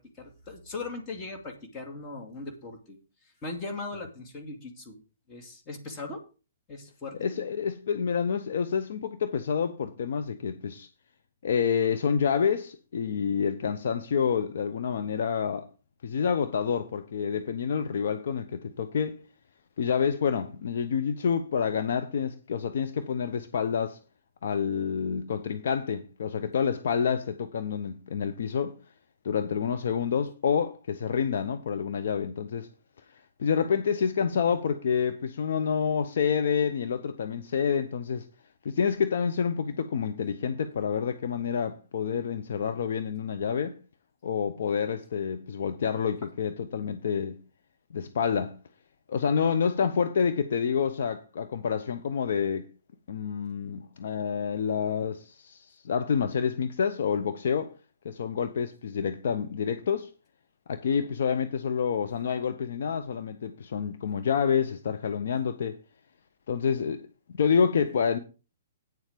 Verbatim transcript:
practicar, seguramente llega a practicar uno, un deporte. Me han llamado la atención Jiu-Jitsu. ¿Es, es pesado? ¿Es fuerte? Es, es, pe- mira, no es, o sea, es un poquito pesado por temas de que, pues, eh, son llaves y el cansancio de alguna manera, pues es agotador, porque dependiendo del rival con el que te toque, pues ya ves, bueno, en el Jiu-Jitsu para ganar tienes que, o sea, tienes que poner de espaldas al contrincante, o sea, que toda la espalda esté tocando en el, en el piso durante algunos segundos o que se rinda, ¿no? Por alguna llave. Entonces, pues de repente sí es cansado porque pues uno no cede ni el otro también cede, entonces pues tienes que también ser un poquito como inteligente para ver de qué manera poder encerrarlo bien en una llave o poder este pues voltearlo y que quede totalmente de espalda. O sea, no, no es tan fuerte de que te digo, o sea, a comparación como de mm, eh, las artes marciales mixtas o el boxeo, que son golpes pues directa, directos. Aquí, pues obviamente solo, o sea, no hay golpes ni nada, solamente pues, son como llaves, estar jaloneándote. Entonces, eh, yo digo que pues,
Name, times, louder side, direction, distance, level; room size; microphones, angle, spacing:
voice 1, 0.2-3.0 3.2-5.0 5.3-6.2 6.7-7.3, left 3 dB, 25° left, 2.5 m, -39 dB
voice 2, 7.2-10.9 11.4-15.7 16.0-19.2 19.8-24.0 24.4-28.8 29.2-32.7 33.4-38.3 38.6-43.8 44.2-47.4 47.9-48.6 49.1-52.7 53.1-57.7 58.0-60.1 60.7-65.8 66.5-67.0 67.3-68.2, left 6 dB, 55° left, 0.8 m, -28 dB
9.5 x 7.2 x 5.1 m
figure-of-eight pair, 120°, 0 cm